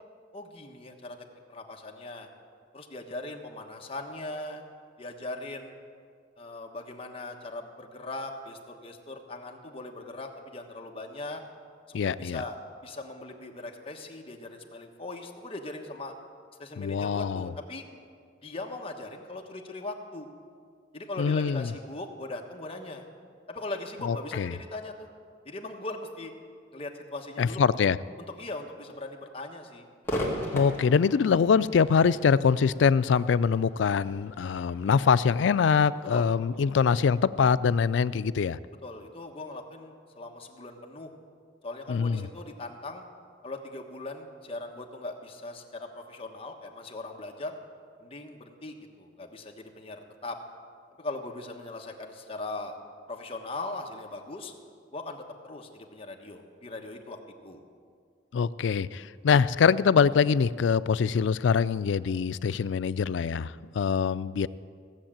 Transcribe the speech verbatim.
oh gini ya cara teknik pernapasannya. Terus diajarin pemanasannya, diajarin, eee, bagaimana cara bergerak, gestur-gestur tangan tuh boleh bergerak tapi jangan terlalu banyak, supaya Iya bisa iya. bisa mem lebih berekspresi, diajarin smiling voice, itu gue diajarin sama station manager gua tuh. Wow. Tapi dia mau ngajarin kalau curi-curi waktu. Jadi kalau dia lagi nggak Mmm. sibuk, gua dateng gua nanya. Tapi kalau lagi sibuk nggak bisa tuh dia Oke. ditanya tuh. Jadi emang gua mesti ngelihat situasinya dulu Effort untuk ya? untuk iya, untuk bisa berani bertanya sih. Oke, dan itu dilakukan setiap hari secara konsisten sampai menemukan, mmm, nafas yang enak, Betul. mmm, intonasi yang tepat dan lain-lain kayak gitu ya? Betul, itu gua ngelakuin selama sebulan penuh. Soalnya kan gua di situ Mmm. ditantang kalau tiga bulan siaran gua tuh nggak bisa secara profesional, kayak masih orang belajar, mending berhenti gitu, nggak bisa jadi penyiar tetap. Tapi kalau gua bisa menyelesaikan secara profesional, hasilnya bagus, gua akan tetap terus jadi penyiar radio, di radio itu waktu itu. Oke. Nah, sekarang kita balik lagi nih ke posisi lu sekarang yang jadi station manager lah ya, mmm, bia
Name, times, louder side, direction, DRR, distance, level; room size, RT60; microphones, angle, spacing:
voice 1, 0.3-1.2 1.5-2.3 2.7-4.6 5.0-5.7 6.4-11.4 11.9-12.6 12.8-16.1 16.6-17.9 18.4-20.3 20.9-23.1 23.5-25.1 25.4-26.3 26.7-27.6 28.2-29.9 36.1-36.3 38.8-41.1 41.6-43.0 43.4-47.5 48.0-50.4 51.0-52.8 53.1-54.5 54.9-57.6, left 2 dB, 30° left, 2 dB, 1.2 m, -39 dB
voice 2, 11.9-12.4 16.8-17.5 21.2-21.7 24.1-24.5 27.4-28.0 30.5-38.6 41.9-42.2 58.3-64.5, left 6 dB, 80° left, 16 dB, 0.4 m, -24 dB
Crowd / Fireworks, 30.0-37.4, equal, 15° left, 2.3 m, -39 dB
16.0 x 7.3 x 8.9 m, 2.1 s
head